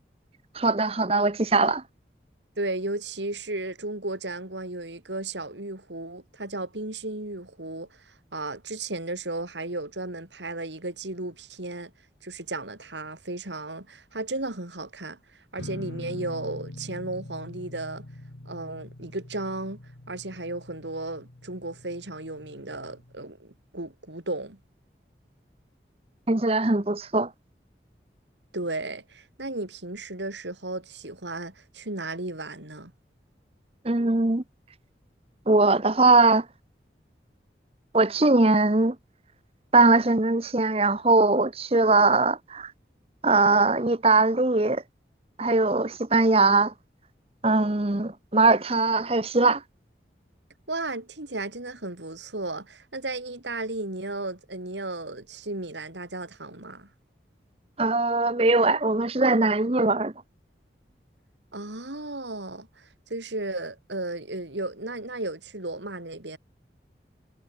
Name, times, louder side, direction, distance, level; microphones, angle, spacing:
voice 1, 0.5-1.8 26.3-27.3 33.8-34.4 35.5-36.5 37.9-39.0 39.7-42.7 43.2-44.8 45.4-46.7 47.4-49.6 57.8-60.1, right 3 dB, 35° right, 1.0 m, -21 dB
voice 2, 2.6-11.9 12.2-15.2 15.5-18.1 18.5-19.8 20.1-24.6 28.5-32.9 50.7-56.9 61.5-66.4, right 2 dB, 85° right, 3.9 m, -34 dB
sound 1, 15.6-23.2, left 1 dB, 85° left, 1.9 m, -43 dB
head